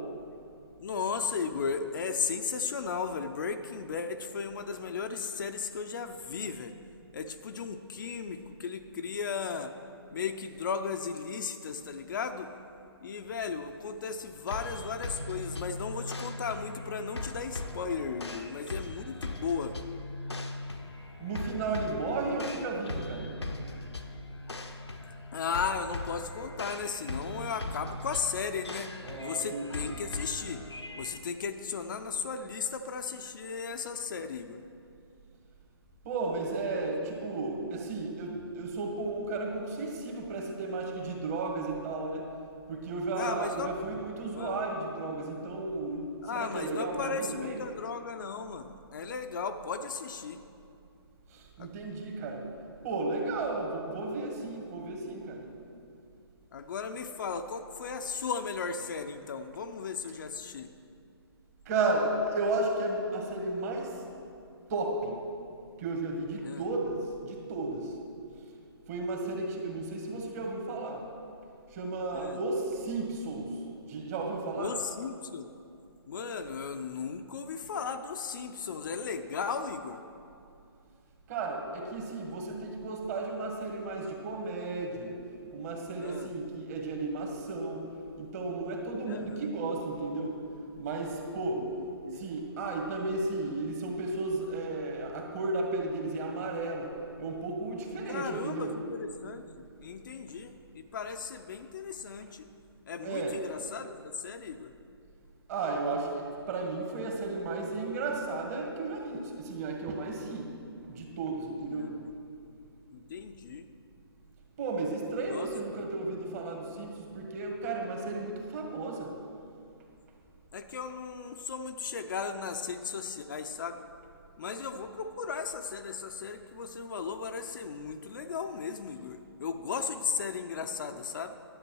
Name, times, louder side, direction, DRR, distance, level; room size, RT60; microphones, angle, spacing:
voice 1, 0.8-6.7 7.1-9.7 10.1-12.5 13.0-19.7 25.3-30.7 31.0-34.6 43.2-43.7 44.3-44.6 46.2-50.4 51.6-51.7 56.5-60.7 66.4-66.6 72.1-72.4 74.5-75.5 76.1-80.0 86.0-86.3 89.0-89.5 91.6-92.3 98.1-102.5 102.9-104.7 111.6-112.1 112.9-113.7 115.3-115.5 120.5-123.8 124.4-131.3, left 5 dB, 50° left, 7 dB, 0.6 m, -36 dB
sound 1, 14.5-31.2, left 2 dB, 90° left, 1.0 m, -39 dB
voice 2, 21.2-23.3 29.0-29.6 36.0-42.3 42.7-47.6 51.3-52.4 52.8-55.5 61.7-64.0 64.7-65.2 65.8-67.0 67.2-67.9 68.9-71.0 71.7-73.6 73.9-74.7 81.3-85.1 85.5-87.8 88.2-90.4 90.8-91.7 92.1-98.7 103.0-103.4 105.5-110.5 110.8-111.9 114.6-119.1, right 2 dB, 35° right, 1 dB, 2.0 m, -33 dB
11.0 x 8.1 x 6.2 m, 2.6 s
figure-of-eight pair, 140°, 14 cm